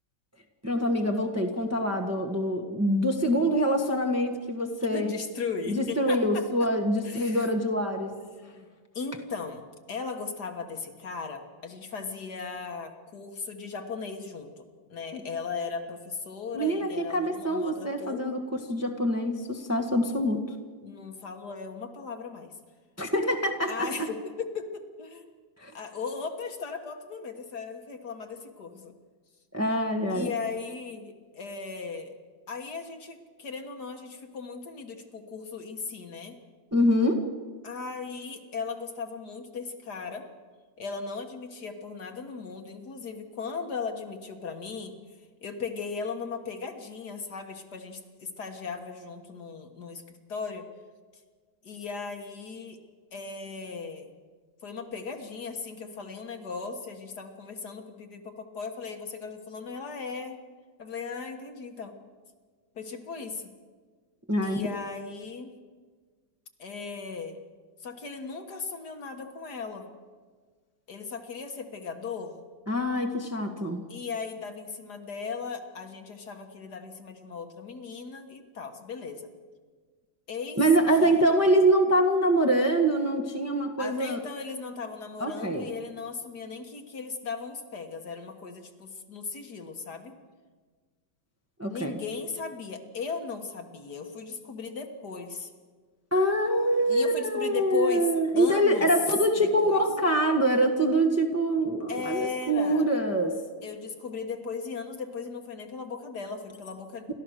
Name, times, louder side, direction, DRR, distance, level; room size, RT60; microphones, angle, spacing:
voice 1, 0.6-5.1 5.7-8.1 15.1-15.2 16.5-18.4 18.7-20.4 23.0-23.9 25.6-25.7 29.5-30.3 36.7-37.2 64.3-64.6 72.7-73.8 80.6-84.2 85.2-85.7 91.6-92.0 96.1-103.4, right 1 dB, 10° right, 3 dB, 1.3 m, -25 dB
voice 2, 4.9-6.5 7.0-7.5 8.1-8.7 8.9-9.6 9.9-14.5 14.9-18.4 20.8-22.5 23.7-25.3 25.7-28.9 30.1-32.1 32.5-36.4 37.6-40.3 40.8-45.0 45.4-50.7 51.6-52.8 53.1-54.1 54.6-60.4 60.8-61.9 62.8-63.5 64.4-65.5 66.6-67.4 67.8-69.9 70.9-72.4 73.9-79.3 80.3-80.6 81.0-81.2 83.8-90.2 91.7-95.5 96.9-98.1 98.4-98.9 99.4-99.8 101.9-102.9 103.6-107.1, left 5 dB, 55° left, 5 dB, 1.9 m, -37 dB
29.0 x 13.5 x 6.6 m, 1.5 s
omnidirectional pair, 2.2 m